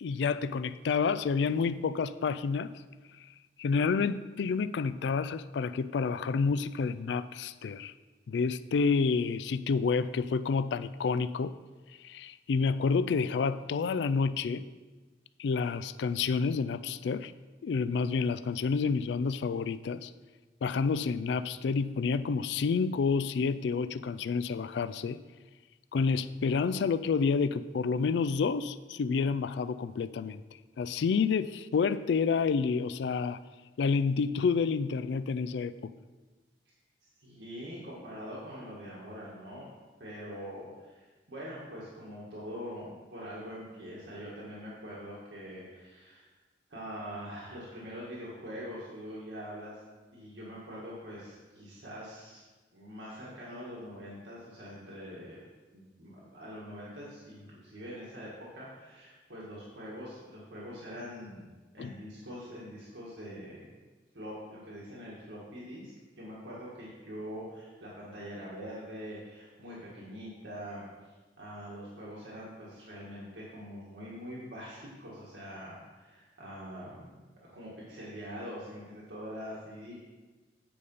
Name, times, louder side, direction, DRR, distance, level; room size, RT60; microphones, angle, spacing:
voice 1, 0.0-2.7 3.6-7.9 8.3-11.5 12.0-14.7 15.4-17.3 17.6-20.1 20.6-25.2 25.9-30.4 30.8-33.4 33.8-35.9 61.8-61.9, left 5 dB, 70° left, 15 dB, 0.3 m, -29 dB
voice 2, 37.2-39.7 40.0-46.3 46.7-49.8 50.1-52.4 52.7-55.4 55.7-61.5 61.7-63.7 64.1-79.9, equal, 80° right, -6 dB, 1.7 m, -44 dB
8.7 x 5.0 x 5.5 m, 1.3 s
head